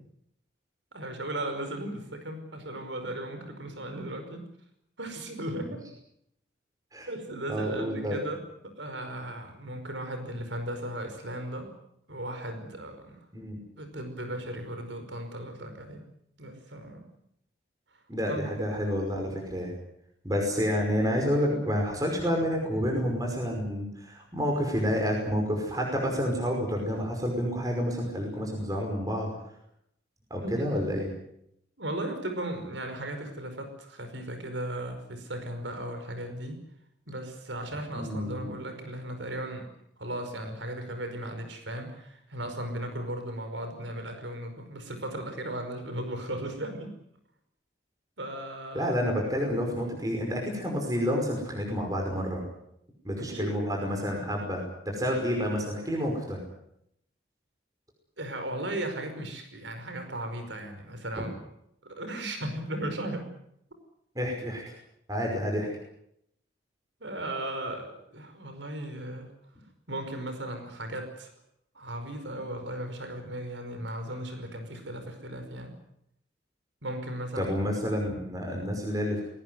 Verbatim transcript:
انا مش هقول على الناس اللي من السكن عشان هم تقريبا ممكن يكونوا سامعيني دلوقتي. بس بس الناس اللي اه قول قبل طيب. كده، آه ممكن واحد اللي في هندسة إسلام ده، وواحد آه مم. طب بشري برضه طنطا اللي قلت لك عليه. بس آه ده دي طنطا. حاجة حلوة والله على فكرة يعني. بس يعني أنا عايز أقول لك ما حصلش بقى بينك وبينهم مثلا موقف يضايقك، موقف حتى مثلا صحابك بتوع الجامعة حصل بينكم حاجة مثلا تخليكم مثلا تزعلوا من بعض أو كده ولا إيه؟ والله بتبقى م- يعني حاجات اختلافات خفيفة كده في السكن بقى والحاجات دي. بس عشان احنا اصلا زي ما مم. بقول لك اللي احنا تقريبا خلاص يعني الحاجات الخفيفة دي ما عادتش، فاهم. احنا اصلا بناكل برضه مع بعض، بنعمل اكل ونطبخ، بس الفترة الأخيرة ما عدناش بنطبخ خالص يعني. ف لا لا أنا بتكلم اللي هو في نقطة إيه، أنت أكيد فاهم قصدي، اللي هو مثلا تتخانقوا مع بعض مرة، بتوش مش تكلموا بعض مثلا حبة، ده بسبب إيه بقى مثلا؟ احكي لي موقف طيب. والله هي حاجات مش يعني حاجات عبيطة يعني مثلا. مش عارف مش عارف. احكي احكي، عادي عادي احكي. آه والله آه، ممكن مثلا حاجات عبيطة أوي، والله ما فيش حاجة في دماغي يعني، ما أظنش اللي كان فيه اختلاف اختلاف يعني. ممكن طب مثلا. ومثلا الناس اللي هي اللي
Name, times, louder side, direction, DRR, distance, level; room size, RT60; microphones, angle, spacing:
voice 1, 0.9-4.4 5.0-5.8 7.1-11.7 12.1-13.2 13.8-16.0 16.4-17.1 18.2-18.5 30.4-30.7 31.8-36.6 37.1-39.7 40.0-46.9 48.2-48.9 53.2-53.7 58.2-61.3 61.8-63.3 67.0-69.3 69.9-71.3 71.8-75.7 76.8-77.5, right 1 dB, 80° right, 7 dB, 5.2 m, -36 dB
voice 2, 7.5-8.2 13.3-13.6 18.1-19.7 20.2-29.3 30.3-31.1 38.0-38.6 48.7-52.5 53.0-56.4 64.2-64.7 65.1-65.7 77.4-79.2, equal, 20° right, 1 dB, 5.4 m, -29 dB
20.5 x 19.0 x 9.4 m, 0.77 s
head